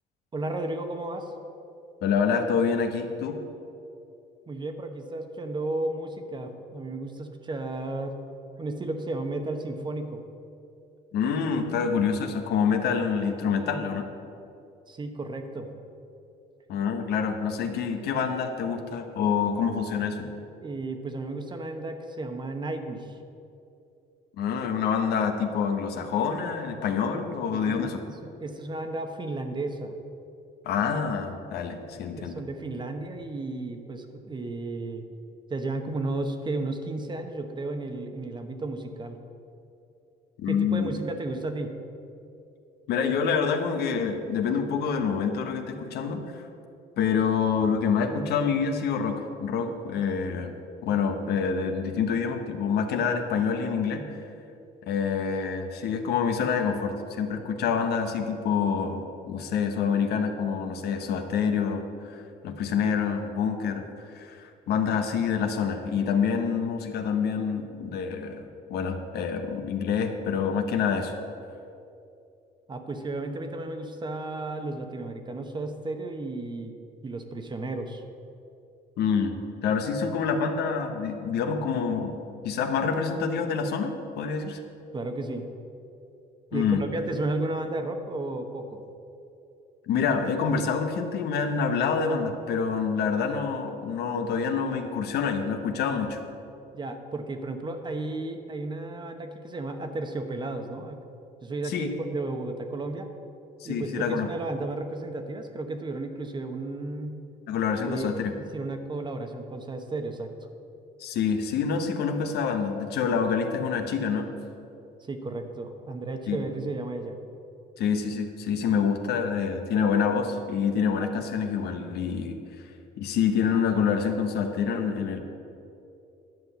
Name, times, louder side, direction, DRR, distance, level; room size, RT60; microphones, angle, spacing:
voice 1, 0.3-1.3 4.5-8.2 8.6-10.2 14.9-15.7 20.6-23.2 27.5-30.0 31.9-35.0 35.5-39.2 40.5-41.7 72.7-76.7 77.0-78.0 84.9-85.5 86.5-88.8 96.7-101.0 101.4-103.1 103.6-107.2 107.9-108.1 108.4-110.3 115.0-117.2, right 2 dB, 25° right, 6 dB, 1.0 m, -33 dB
voice 2, 2.0-3.4 11.1-14.1 16.7-20.3 24.4-28.0 30.6-32.4 40.4-40.9 42.9-46.4 47.0-50.6 50.8-54.2 54.8-63.9 64.1-71.1 79.0-84.6 86.5-86.8 89.9-96.2 101.6-101.9 103.6-104.3 107.5-108.3 111.0-114.3 116.3-116.4 117.8-122.4 123.0-125.2, left 6 dB, 75° left, 6 dB, 1.1 m, -27 dB
10.5 x 5.7 x 8.2 m, 2.7 s
cardioid pair, 110°, 17 cm